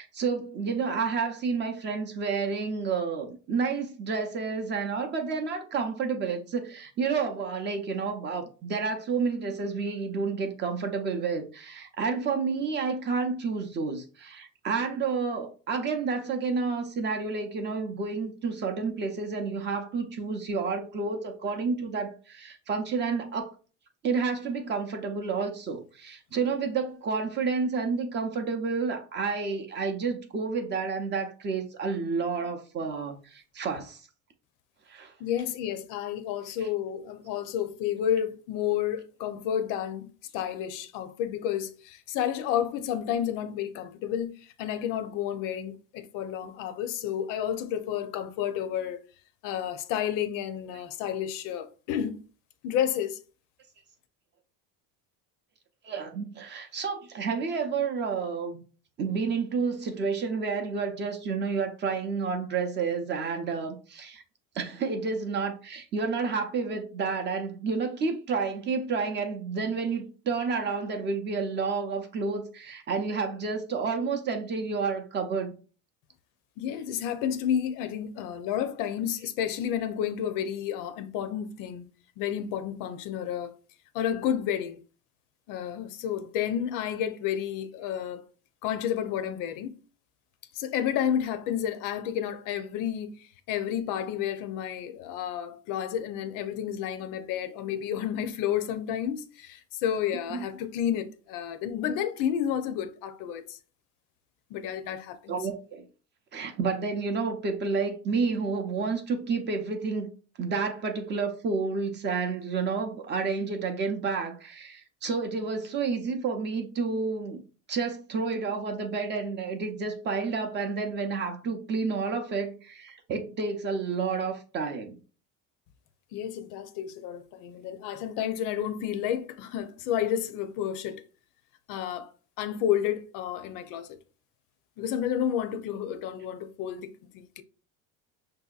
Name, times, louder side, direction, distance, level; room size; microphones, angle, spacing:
voice 1, 0.0-23.5 24.0-34.0 34.9-35.1 36.6-36.7 55.8-58.6 59.0-64.2 64.5-75.5 100.3-100.4 105.3-105.9 106.3-110.1 110.4-117.4 117.7-124.9, right 5 dB, 30° right, 0.5 m, -30 dB
voice 2, 35.2-49.0 49.4-52.2 52.6-53.2 76.6-81.9 82.2-83.5 83.9-84.8 85.5-88.2 88.6-89.8 90.5-103.6 104.5-105.4 126.1-131.0 131.7-132.1 132.4-134.0 134.8-137.4, left 9 dB, 60° left, 0.5 m, -31 dB
5.7 x 2.7 x 2.3 m
cardioid pair, 155°, 37 cm